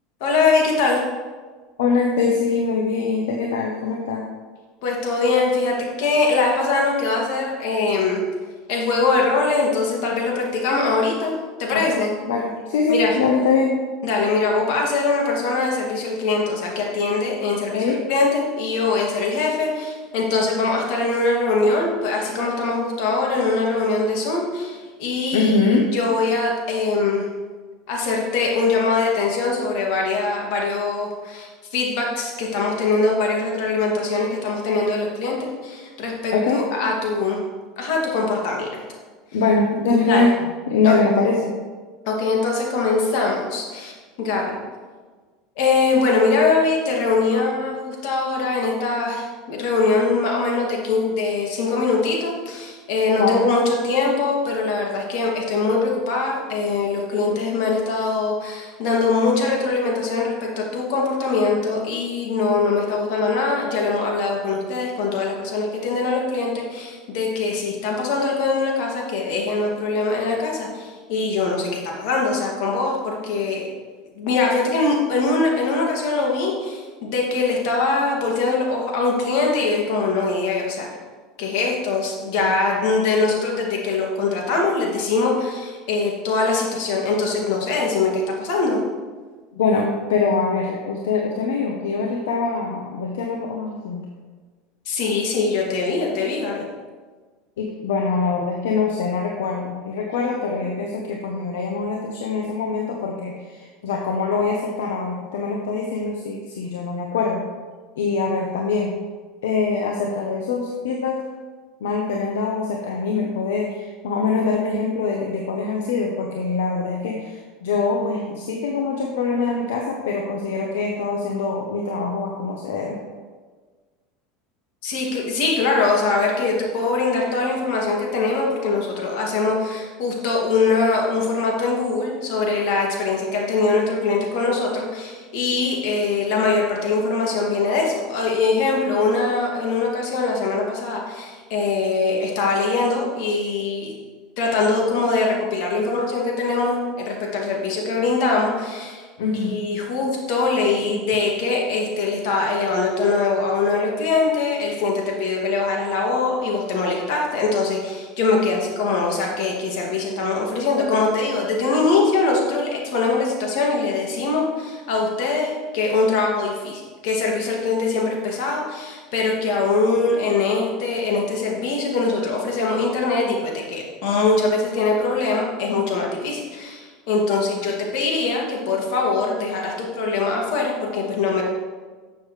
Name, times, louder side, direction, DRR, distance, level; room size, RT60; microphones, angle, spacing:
voice 1, 0.2-1.0 4.8-8.2 8.7-12.1 12.9-13.2 14.0-27.3 27.9-37.4 37.8-38.8 40.1-40.3 40.8-40.9 42.1-43.9 44.2-44.6 45.6-73.7 74.2-80.9 81.4-88.8 94.9-96.6 102.1-102.3 124.8-143.9 144.4-149.0 149.3-181.4, left 4 dB, 70° left, -1 dB, 2.3 m, -22 dB
voice 2, 1.8-4.2 11.7-12.0 12.3-13.7 17.7-18.0 25.3-25.9 36.3-36.6 39.3-40.3 40.7-41.4 53.2-53.3 82.4-82.5 89.5-94.0 97.6-107.4 108.0-108.9 109.4-111.2 111.8-123.0 149.2-149.5 150.8-151.0, left 4 dB, 85° left, 0 dB, 1.0 m, -23 dB
12.5 x 7.0 x 3.3 m, 1.4 s
supercardioid pair, 100°, 0 cm